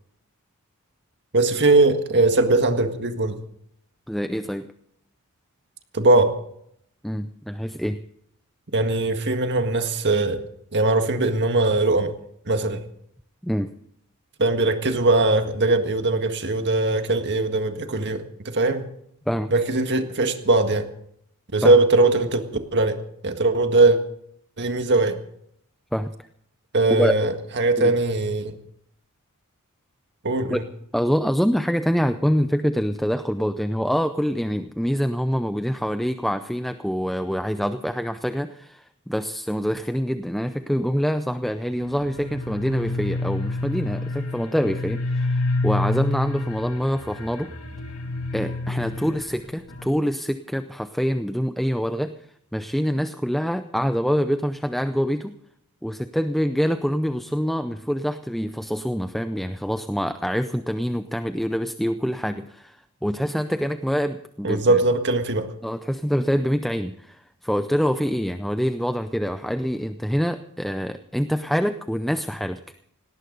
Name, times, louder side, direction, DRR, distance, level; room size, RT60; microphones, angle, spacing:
voice 1, 1.3-3.4 5.9-6.3 8.7-10.4 10.7-12.1 12.5-12.8 14.4-18.8 19.5-20.9 21.5-22.4 22.7-24.0 24.6-25.2 26.7-28.6 30.2-30.6 64.4-65.5, right 2 dB, 50° right, 7 dB, 1.8 m, -20 dB
voice 2, 4.1-4.7 7.0-8.0 13.4-13.7 19.3-19.5 21.6-21.8 25.9-26.1 26.9-27.2 27.8-27.9 30.5-30.6 30.9-47.5 48.3-52.1 52.5-55.4 55.8-64.8 65.6-72.6, equal, ahead, 9 dB, 0.5 m, -25 dB
sound 1, 41.8-49.9, left 2 dB, 75° left, 2.1 m, -28 dB
18.5 x 18.0 x 4.0 m, 0.71 s
head